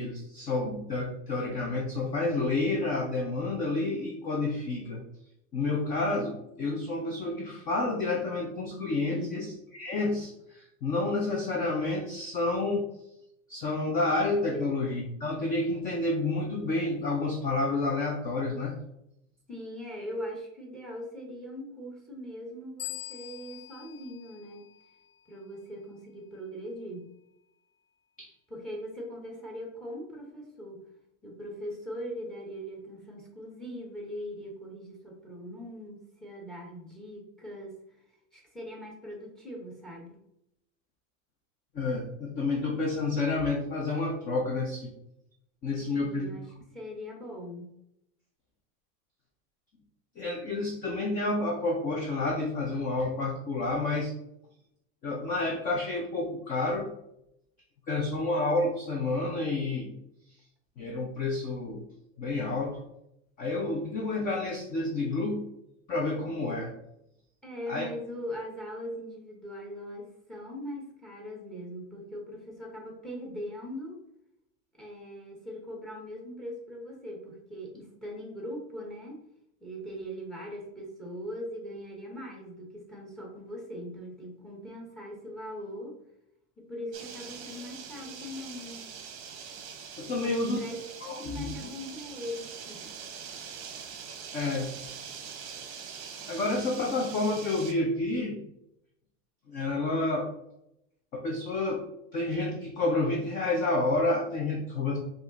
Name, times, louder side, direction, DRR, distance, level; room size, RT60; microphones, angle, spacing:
voice 1, 0.0-5.0 5.5-12.9 13.5-18.7 28.2-28.3 41.7-44.9 45.6-46.3 50.2-54.1 55.0-56.9 57.9-59.9 60.8-61.8 62.2-62.8 63.4-65.4 65.9-66.7 67.7-67.8 90.0-90.6 91.0-91.5 94.3-94.7 96.3-98.4 99.5-100.3 101.1-101.8 102.1-105.0, left 2 dB, 20° left, 0 dB, 0.4 m, -29 dB
voice 2, 9.1-9.5 14.5-14.7 19.5-24.7 25.3-27.1 28.5-30.8 31.2-37.8 38.3-40.2 45.9-46.5 46.7-47.8 67.4-74.0 74.8-79.2 79.6-86.0 86.6-88.9 90.2-90.7 91.2-92.9 93.2-93.3, equal, ahead, 0 dB, 0.9 m, -40 dB
sound 1, 22.8-25.3, left 13 dB, 80° left, 0.9 m, -43 dB
sound 2, 86.9-97.7, right 7 dB, 35° right, 0.8 m, -43 dB
4.9 x 2.5 x 3.9 m, 0.80 s
supercardioid pair, 155°, 39 cm